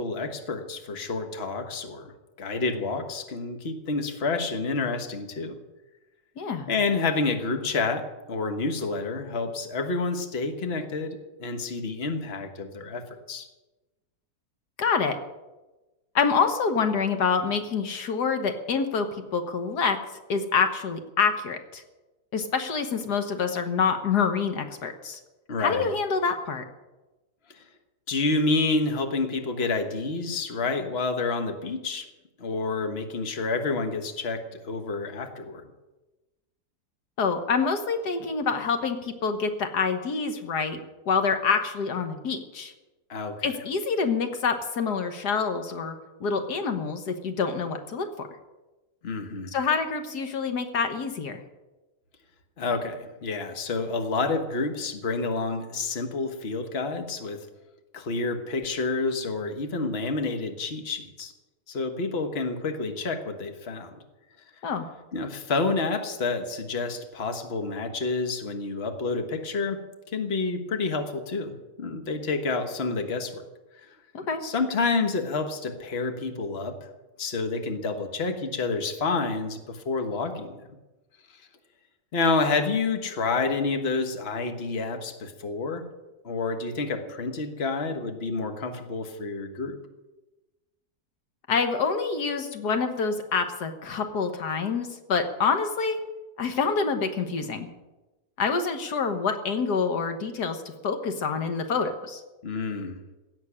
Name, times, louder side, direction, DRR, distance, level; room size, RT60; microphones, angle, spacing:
voice 1, 0.0-2.1 2.4-5.6 6.7-13.5 25.5-25.9 27.5-27.6 28.1-32.1 32.4-35.6 43.1-43.5 49.0-49.5 52.6-57.5 57.9-61.3 61.7-63.9 65.1-69.8 70.1-73.4 74.4-76.8 77.2-80.6 82.1-85.8 86.2-89.8 102.4-103.0, left 3 dB, 40° left, 6 dB, 1.6 m, -29 dB
voice 2, 6.4-6.7 14.8-15.2 16.2-19.1 19.3-20.0 20.3-21.8 22.3-25.2 25.6-26.6 37.2-40.8 41.1-42.7 43.4-46.0 46.2-48.3 49.5-51.4 64.6-64.9 74.1-74.4 91.5-96.0 96.4-97.7 98.4-102.2, left 5 dB, 80° left, 7 dB, 1.8 m, -26 dB
16.5 x 7.4 x 9.9 m, 1.1 s
omnidirectional pair, 1.7 m